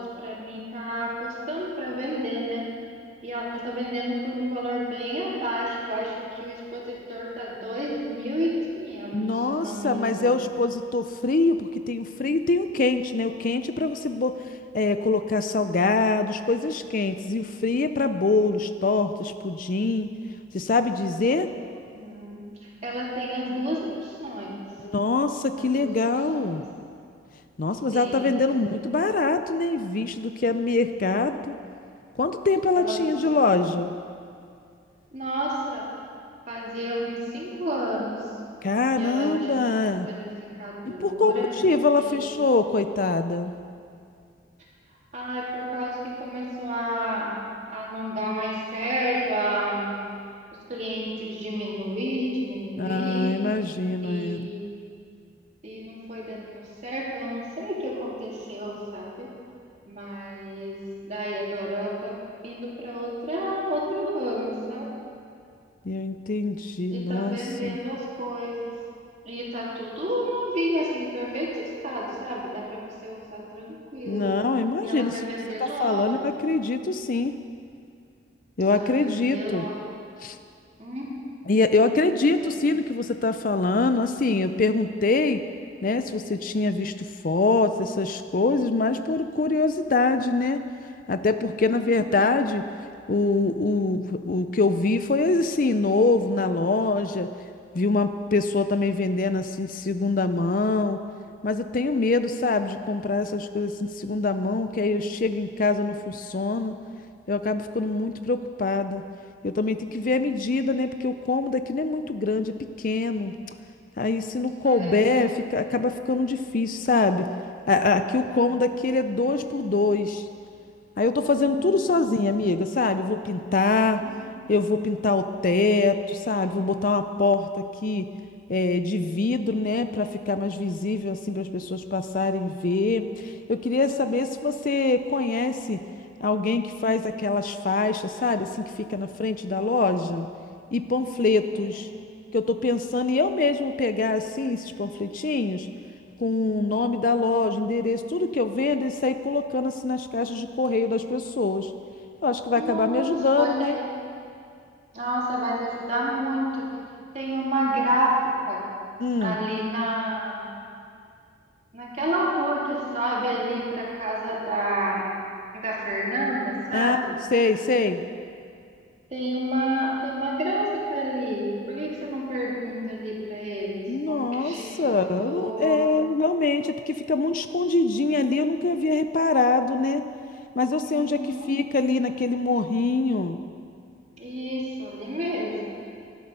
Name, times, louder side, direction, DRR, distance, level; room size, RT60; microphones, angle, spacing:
voice 1, 0.0-2.6 3.2-10.4 21.9-24.6 25.6-26.5 27.9-28.6 32.8-33.5 35.1-35.9 36.5-38.3 39.0-40.3 40.6-41.5 42.0-42.3 45.1-47.3 47.7-49.9 50.7-53.3 54.0-54.7 55.6-59.3 59.9-60.7 61.0-62.2 62.4-64.9 66.9-68.7 69.2-74.2 74.8-76.3 78.7-79.8 80.8-81.1 82.3-82.6 91.6-92.1 114.6-115.2 121.4-121.9 124.0-124.4 141.6-142.0 152.6-153.9 154.9-156.7 157.1-158.1 158.5-158.7 159.2-160.5 161.7-165.0 165.5-167.2 169.1-175.9 180.8-181.5 184.2-185.6, equal, 40° right, -4 dB, 3.3 m, -30 dB
voice 2, 9.1-20.1 20.5-21.5 24.8-26.6 27.6-31.6 32.2-33.9 38.6-40.1 40.8-43.5 52.8-54.5 65.8-67.8 74.1-75.3 75.6-77.4 78.6-79.6 80.2-80.4 81.5-85.4 85.8-90.6 91.1-92.6 93.1-97.3 97.7-101.0 101.4-106.8 107.3-109.0 109.4-113.3 114.0-117.3 117.7-120.2 121.0-124.0 124.5-128.0 128.5-135.8 136.2-140.3 140.7-141.9 142.3-145.7 146.2-151.7 152.2-153.8 159.0-159.4 166.7-167.0 167.3-168.0 173.9-180.1 180.6-183.4, left 3 dB, 45° left, 10 dB, 0.5 m, -24 dB
17.5 x 12.5 x 5.4 m, 2.4 s
head